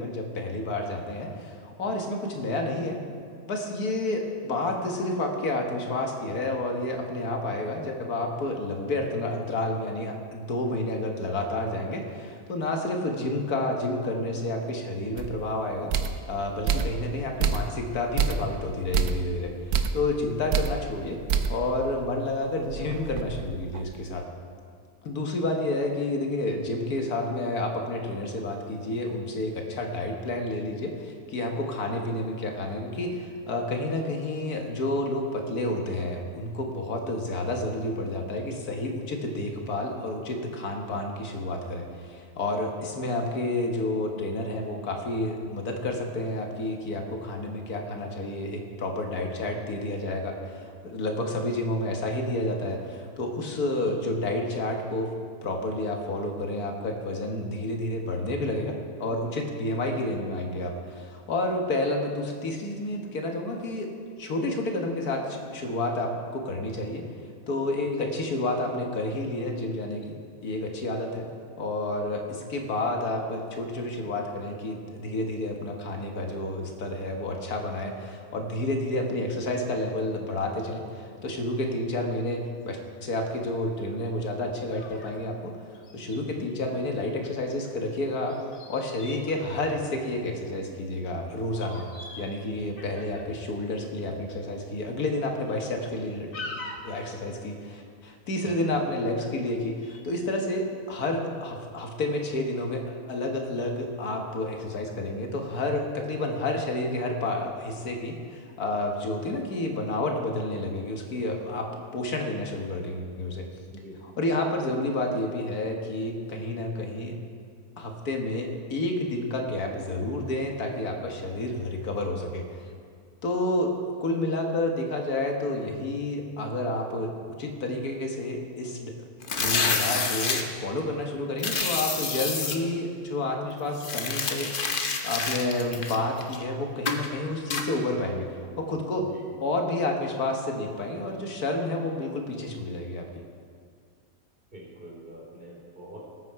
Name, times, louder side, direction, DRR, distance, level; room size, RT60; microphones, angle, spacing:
voice 1, 0.0-3.0 3.5-15.9 16.3-21.2 21.5-24.3 25.0-55.1 55.4-63.9 64.2-67.0 67.5-70.1 70.4-71.2 71.6-85.5 85.9-88.4 88.7-91.8 92.2-96.5 96.8-113.5 114.2-117.2 117.8-122.7 123.2-123.7 124.0-127.1 127.4-128.9 129.4-139.1 139.4-143.1, left 2 dB, 90° left, 2 dB, 1.9 m, -30 dB
sound 1, 15.2-15.3 15.9-16.2 16.7-17.0 17.4-17.8 18.2-18.5 18.9-19.2 19.7-20.0 20.5-20.8 21.3-21.6 22.0-22.1 22.6-24.1, right 6 dB, 85° right, 1.2 m, -27 dB
voice 2, 16.7-17.0 25.6-25.7 42.8-42.9 53.7-54.1 68.0-68.1 86.3-86.6 98.4-98.7 113.7-114.0 139.0-139.2 144.5-146.0, right 1 dB, 35° right, -4 dB, 3.5 m, -45 dB
sound 2, 82.5-82.6 83.2-83.3 84.2-85.2 85.5-85.6 85.7-86.2 88.3-90.4 91.1-91.2 91.5-92.3 92.6-93.4 94.0-94.3 94.8-94.9 95.4-96.0 96.3-96.9, left 2 dB, 65° left, 1.8 m, -43 dB
sound 3, 129.2-130.4 131.4-132.6 133.8-136.4 136.9-137.1 137.5-137.7, left 4 dB, 40° left, 1.0 m, -28 dB
19.5 x 8.6 x 4.7 m, 2.1 s
omnidirectional pair, 1.5 m